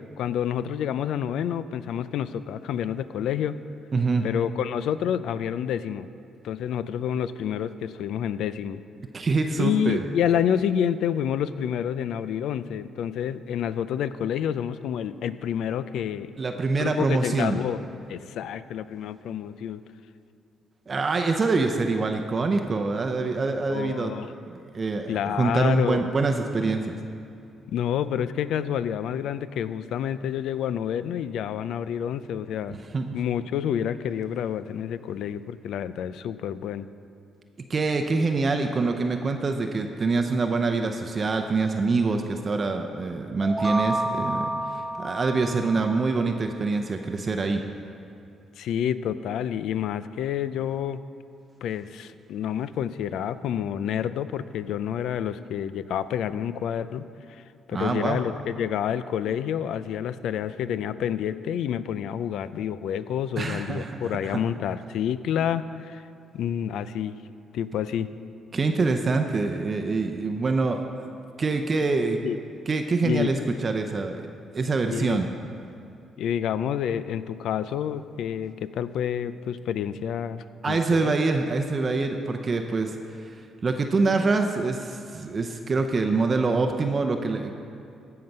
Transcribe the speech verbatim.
Cuando nosotros llegamos a noveno, pensamos que nos tocaba cambiarnos de colegio, uh-huh. pero con nosotros abrieron décimo. Entonces nosotros fuimos los primeros que estuvimos en décimo. ¡Qué súper! Y, y al año siguiente fuimos los primeros en abrir once. Entonces en las fotos del colegio somos como el, el primero que... La primera promoción. Exacto, la primera promoción. Ay, eso debió ser igual icónico. Ha, ha, ha debido eh, claro. juntar buen, buenas experiencias. No, pero es que casualidad más grande que justamente yo llego a noveno y ya van a abrir once, o sea, muchos hubieran querido graduarse en ese colegio porque la verdad es súper bueno. Qué, qué genial, y con lo que me cuentas de que tenías una buena vida social, tenías amigos que hasta ahora eh, mantienes, eh, ha debido ser una muy bonita experiencia crecer ahí. Sí, total, y, y más que yo, pues, no me consideraba como nerdo porque yo no era de los que llegaba a pegarme un cuaderno. Pero ah, si era wow. de los que llegaba del colegio, hacía las tareas que tenía pendiente y me ponía a jugar videojuegos o salía por ahí a montar cicla, así, tipo así. Qué interesante. Eh, eh, bueno, qué, qué, qué, qué genial sí. escuchar esa, esa versión. Y digamos, eh, en tu caso, ¿qué, qué tal fue tu experiencia? A eso iba a ir, a eso iba a ir, porque pues lo que tú narras es, es creo que el modelo óptimo, lo que le...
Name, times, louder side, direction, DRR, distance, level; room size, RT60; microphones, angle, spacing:
voice 1, 0.2-3.6 4.2-6.1 6.4-8.8 9.6-16.3 16.8-17.8 18.1-19.8 23.7-24.3 25.1-26.0 27.7-32.8 33.1-36.9 48.6-51.0 51.6-57.4 57.7-66.1 66.3-67.2 67.5-68.1 72.2-72.4 73.0-73.4 74.9-75.2 76.2-81.1, left 9 dB, 80° left, 14 dB, 0.4 m, -28 dB
voice 2, 3.9-4.2 9.1-10.0 16.4-17.6 20.9-24.1 24.5-27.0 32.7-33.2 37.7-47.6 57.7-58.2 63.4-64.4 68.5-71.1 71.4-72.2 72.7-75.3 80.6-83.3 83.6-87.5, right 3 dB, 35° right, 5 dB, 0.6 m, -25 dB
sound 1, 43.4-46.2, right 1 dB, 5° right, 1.3 m, -30 dB
15.5 x 5.8 x 5.4 m, 2.6 s
cardioid pair, 90°, 0 cm